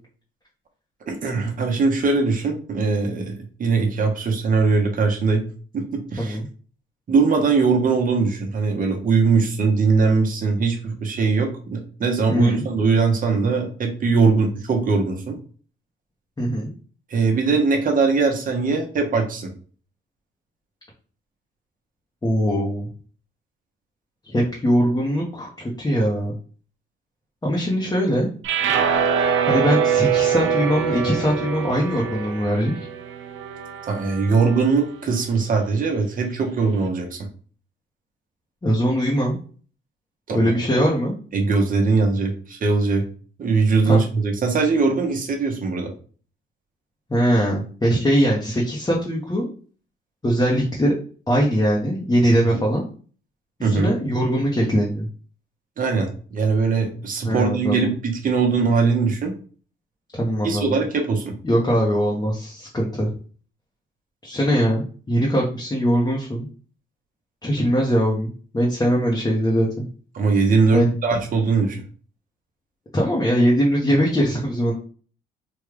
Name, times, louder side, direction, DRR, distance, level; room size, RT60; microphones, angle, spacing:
voice 1, 1.1-5.4 5.7-6.4 7.1-15.4 17.1-19.5 33.9-37.3 40.3-40.5 41.3-43.1 43.4-45.9 52.4-52.6 53.6-53.9 55.8-59.3 60.4-61.3 70.1-71.8, right 4 dB, 45° right, 2 dB, 0.9 m, -21 dB
voice 2, 12.3-12.6 16.4-16.7 22.2-22.9 24.2-26.3 27.4-28.3 29.4-32.8 38.6-39.4 40.3-41.1 43.9-44.0 47.1-49.5 50.2-50.9 51.3-52.8 53.6-55.1 57.2-57.9 60.1-60.7 61.4-63.1 64.2-66.5 67.4-69.9 70.7-70.9 72.9-74.7, equal, 20° left, -3 dB, 0.8 m, -21 dB
sound 1, 28.4-34.7, right 7 dB, 75° right, 0.5 m, -23 dB
3.6 x 2.3 x 3.2 m, 0.42 s
cardioid pair, 90°, 20 cm